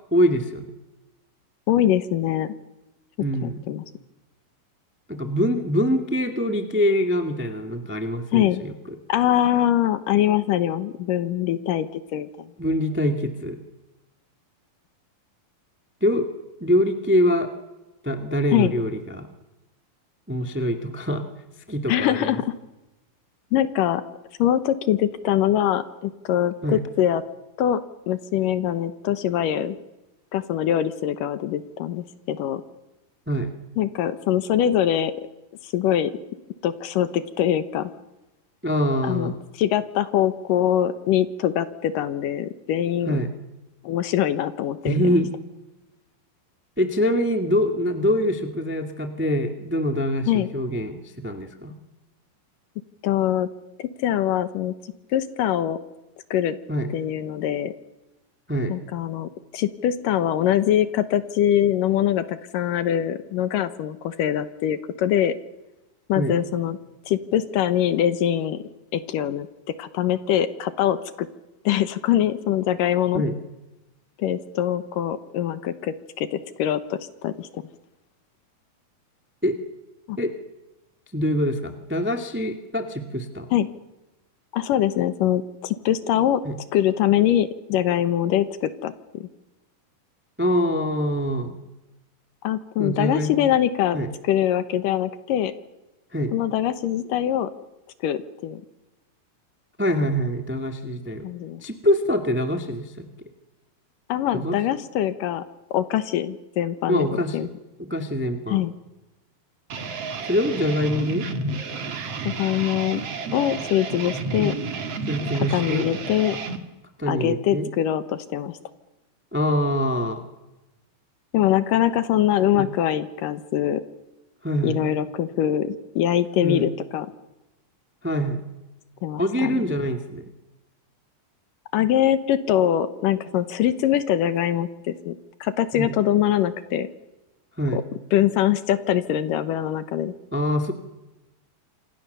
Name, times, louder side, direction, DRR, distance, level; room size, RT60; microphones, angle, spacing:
voice 1, 0.1-0.7 3.2-3.6 5.1-8.7 12.6-13.6 16.0-16.3 16.6-17.5 18.0-19.3 20.3-21.2 21.7-22.4 26.6-26.8 33.3-33.5 38.6-39.4 43.1-43.3 44.8-45.3 46.8-51.7 56.7-56.9 58.5-58.8 66.1-66.4 73.1-73.3 79.4-79.6 80.2-80.3 81.1-83.5 86.4-86.6 90.4-91.6 92.8-93.5 93.9-94.1 96.1-96.3 99.8-101.3 101.6-103.1 104.3-104.6 106.9-107.5 107.8-108.7 110.3-111.3 114.4-114.5 115.1-115.9 117.0-117.7 119.3-120.2 122.5-122.7 124.4-124.9 126.4-126.7 128.0-128.4 129.2-130.3 135.7-135.9 137.6-137.8 140.3-140.7, equal, 10° right, 5 dB, 0.8 m, -24 dB
voice 2, 1.7-2.5 3.4-3.8 8.3-8.6 9.1-11.9 12.1-12.5 18.5-18.7 21.9-22.5 23.5-24.0 24.4-27.2 27.6-27.8 28.1-29.8 30.3-32.6 33.8-35.1 35.6-36.1 36.6-37.9 39.1-39.3 39.6-43.2 43.8-45.2 50.3-50.5 53.0-53.5 53.8-54.7 55.1-55.8 56.3-56.6 56.9-57.7 58.7-65.3 66.1-66.8 67.1-68.6 68.9-69.5 69.8-71.3 71.7-73.2 74.2-77.6 80.1-80.2 83.5-83.7 84.5-86.4 86.7-89.3 92.4-94.0 94.2-95.5 96.3-97.5 98.0-98.6 101.2-101.6 104.1-105.4 105.7-107.1 107.3-107.5 108.5-108.7 112.2-113.0 113.3-114.5 115.3-116.4 117.1-118.6 121.3-123.8 124.6-127.1 129.0-129.6 131.7-136.9 137.7-137.8 138.1-140.1, left 11 dB, 70° left, 12 dB, 2.5 m, -23 dB
sound 1, 109.7-116.6, right 3 dB, 50° right, 2.5 m, -31 dB
27.5 x 26.5 x 6.8 m, 1.0 s
omnidirectional pair, 4.2 m